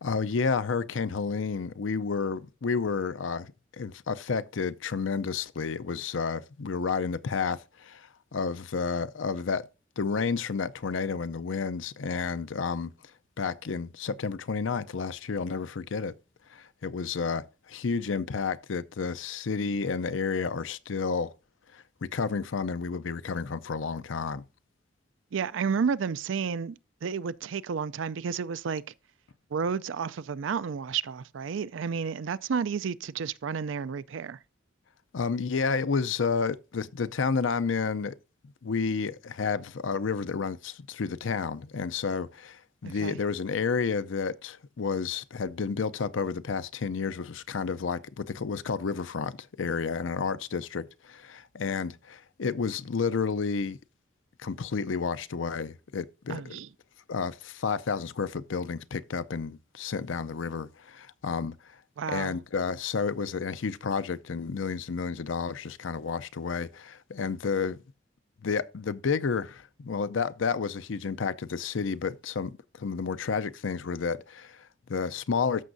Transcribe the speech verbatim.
Oh yeah, Hurricane Helene. We were we were uh, inf- affected tremendously. It was uh, we were right in the path of the of that the rains from that tornado and the winds. And um, back in September 29th last year, I'll never forget it. It was uh, a huge impact that the city and the area are still recovering from, and we will be recovering from for a long time. Yeah, I remember them saying that it would take a long time because it was like roads off of a mountain washed off, right? I mean, and that's not easy to just run in there and repair. Um, yeah, it was uh, the the town that I'm in. We have a river that runs through the town, and so the there Okay. was an area that was had been built up over the past ten years, which was kind of like what they call, was called riverfront area in an arts district, and it was literally completely washed away. It Gosh. uh, five thousand square foot buildings picked up and sent down the river. Um, Wow. and uh, so it was a, a huge project, and millions and millions of dollars just kind of washed away. And the the the bigger, well, that that was a huge impact to the city, but some some of the more tragic things were that the smaller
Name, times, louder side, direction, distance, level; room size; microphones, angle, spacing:
voice 1, 0.0-9.6 10.0-12.9 13.4-16.1 16.5-21.3 21.7-24.4 35.1-38.2 38.6-53.8 54.4-56.6 57.1-61.8 62.1-67.8 68.4-75.6, left 5 dB, 90° left, 0.6 m, -31 dB
voice 2, 25.3-28.8 29.5-34.4 42.8-43.2 56.3-56.7 62.0-62.4, right 6 dB, 90° right, 0.4 m, -31 dB
14.0 x 6.3 x 2.6 m
head